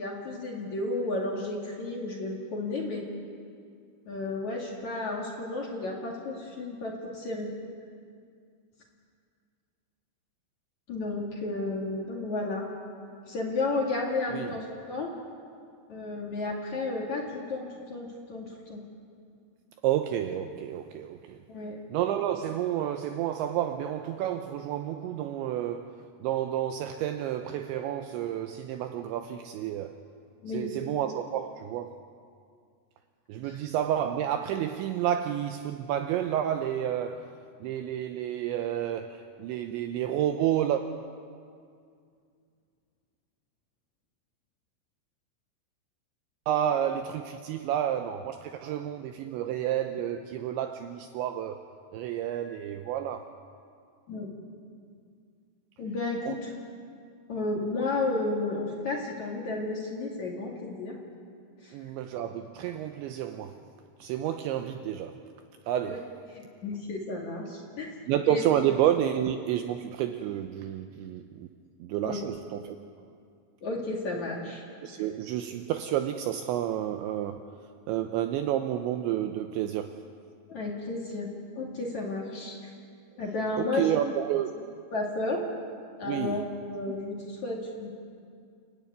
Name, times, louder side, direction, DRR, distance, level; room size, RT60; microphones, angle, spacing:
voice 1, 0.0-3.0 4.1-7.5 10.9-12.7 13.3-15.1 15.9-18.8 21.5-21.8 30.4-30.7 33.4-33.6 54.1-54.3 55.8-56.5 57.3-61.0 61.6-61.7 65.9-66.0 66.3-67.9 68.3-68.4 72.0-72.2 73.6-74.6 80.5-81.3 81.6-82.7 83.2-83.9 84.9-85.4 86.0-86.4 86.7-87.9, left 2 dB, 50° left, -1 dB, 2.6 m, -32 dB
voice 2, 19.8-21.4 21.9-30.0 30.5-32.0 33.3-37.3 37.6-40.8 46.5-51.6 51.9-53.3 56.3-56.4 61.7-63.6 64.0-65.2 65.7-66.1 68.1-71.5 71.8-72.8 74.8-77.4 77.9-80.0 83.6-84.7 86.0-86.4, right 11 dB, 80° right, 7 dB, 2.7 m, -30 dB
30.0 x 13.5 x 9.5 m, 2.3 s
omnidirectional pair, 5.9 m